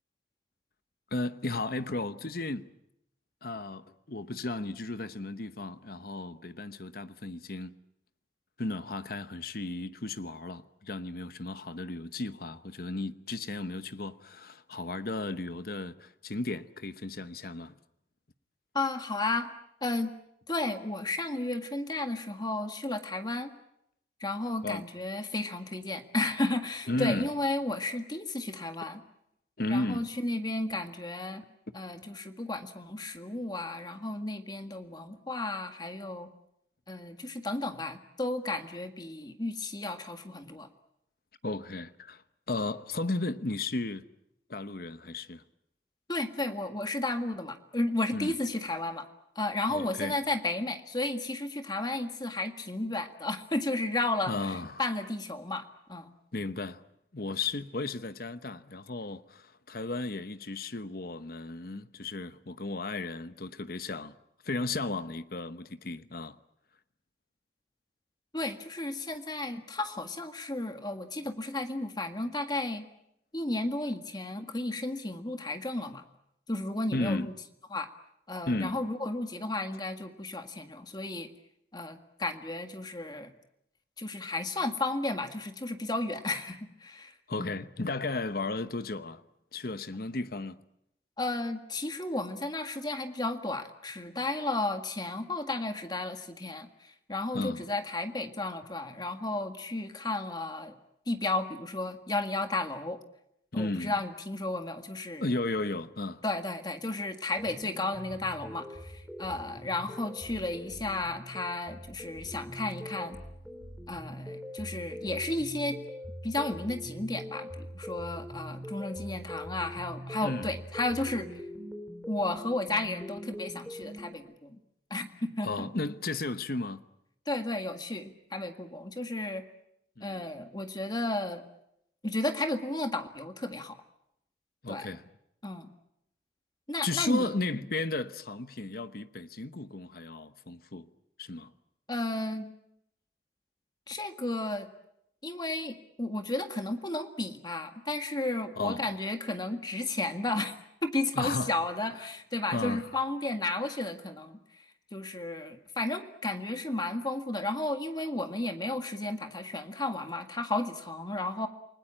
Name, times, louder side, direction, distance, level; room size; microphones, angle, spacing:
voice 1, 1.1-2.7 3.4-7.7 8.6-17.8 24.6-24.8 26.9-27.3 29.6-30.1 41.4-44.1 44.5-45.4 48.1-48.4 49.7-50.2 54.3-54.8 56.3-56.8 57.1-64.2 64.4-66.4 76.9-77.3 78.5-78.8 87.3-89.2 89.5-90.6 97.3-97.7 103.5-104.0 105.2-106.2 120.2-120.5 125.4-126.8 130.0-130.3 134.6-135.0 136.8-140.9 141.2-141.5 148.6-148.9 151.1-151.5 151.9-152.1 152.5-153.0, left 2 dB, 55° left, 1.0 m, -34 dB
voice 2, 18.7-19.5 19.8-20.1 20.5-23.5 24.2-29.0 29.7-31.4 31.7-36.3 36.9-40.7 46.1-49.1 49.4-54.3 54.8-56.1 68.3-72.9 73.3-76.0 76.5-77.3 77.7-77.9 78.3-81.3 81.7-83.3 84.0-87.1 87.4-87.5 91.2-100.8 101.1-103.0 103.5-105.3 106.2-113.2 113.9-115.8 116.2-121.4 122.1-124.6 124.9-125.7 127.3-129.4 130.0-131.4 132.0-133.8 134.7-134.9 135.4-135.7 136.7-137.3 141.9-142.5 143.9-144.7 145.2-150.5 150.8-154.4 154.9-161.5, left 2 dB, 25° left, 1.8 m, -33 dB
sound 1, 107.4-124.1, equal, ahead, 3.3 m, -43 dB
29.0 x 20.0 x 8.7 m
head